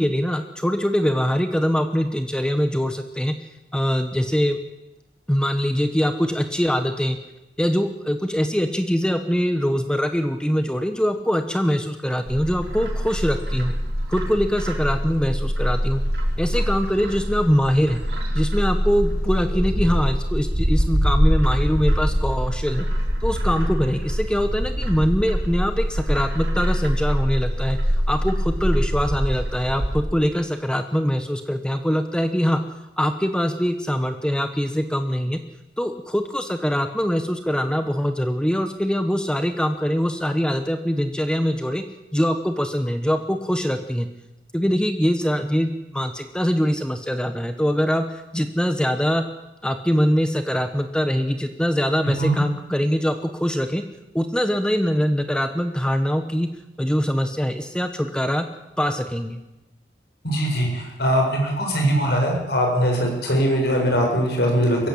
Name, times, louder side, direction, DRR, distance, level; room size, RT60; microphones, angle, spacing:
voice 1, 0.0-4.6 5.3-7.2 7.6-13.7 14.1-16.0 16.4-18.0 18.3-22.8 23.2-32.6 33.0-35.4 35.8-41.8 42.1-44.1 44.5-49.2 49.6-53.8 54.1-56.5 56.8-58.4 58.8-59.4, equal, 5° left, 7 dB, 1.2 m, -23 dB
Bird, 12.3-30.0, equal, 80° right, 5.3 m, -24 dB
voice 2, 60.2-64.9, equal, 65° left, 2 dB, 7.2 m, -21 dB
22.5 x 15.5 x 8.6 m, 0.96 s
head